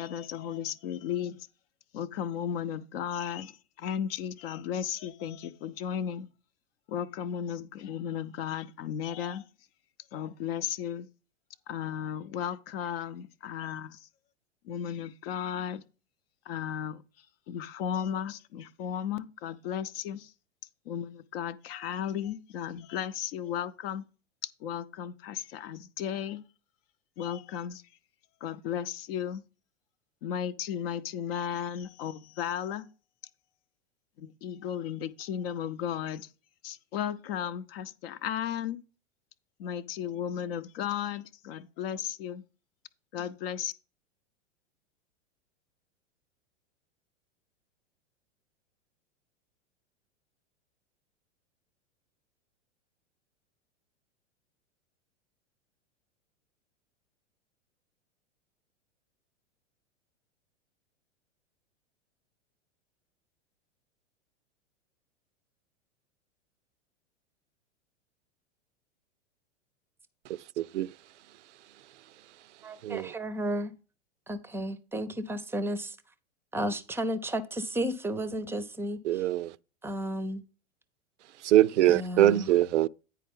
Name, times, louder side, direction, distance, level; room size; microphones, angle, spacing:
voice 1, 0.0-1.5 1.9-6.3 6.9-9.5 10.1-11.1 11.7-14.1 14.6-15.8 16.5-17.0 17.5-20.3 20.9-24.0 24.4-26.4 27.2-27.8 28.4-29.4 30.2-32.9 34.2-36.3 36.6-38.8 39.6-42.4 43.1-43.7, left 9 dB, 50° left, 0.7 m, -35 dB
voice 2, 70.6-70.9 72.8-73.1 79.1-79.5 81.4-82.9, right 13 dB, 70° right, 0.5 m, -23 dB
voice 3, 72.6-73.7 74.3-76.0 76.5-79.3 79.8-80.4 81.9-82.5, equal, 5° right, 0.6 m, -33 dB
9.3 x 4.7 x 5.3 m
hypercardioid pair, 100°, 36 cm